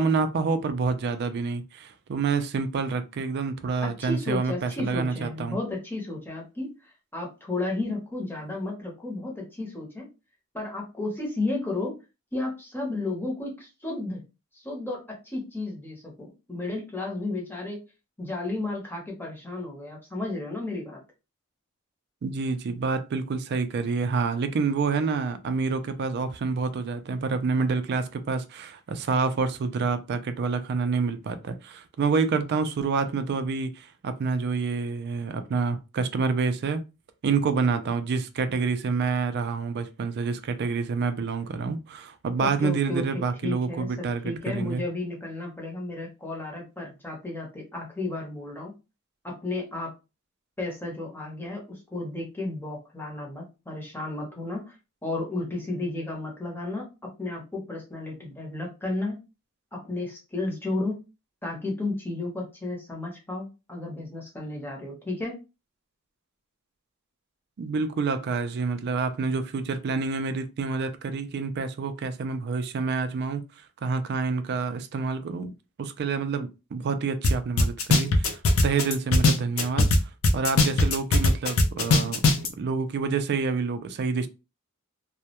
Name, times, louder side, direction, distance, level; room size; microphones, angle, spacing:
voice 1, 0.0-5.6 22.2-36.8 37.2-44.8 67.6-73.4 73.8-75.5 75.8-79.9 80.3-82.2 82.6-84.3, right 4 dB, 55° right, 0.3 m, -28 dB
voice 2, 3.8-10.1 10.5-11.9 12.3-14.2 14.5-17.8 18.2-21.0 42.4-48.7 49.2-49.9 50.6-54.7 55.0-56.8 57.2-59.2 59.7-61.0 61.4-65.4, left 2 dB, 10° left, 0.7 m, -33 dB
sound 1, 77.2-77.3 77.6-80.0 80.2-82.5, left 2 dB, 70° left, 0.5 m, -19 dB
2.2 x 2.1 x 2.8 m
head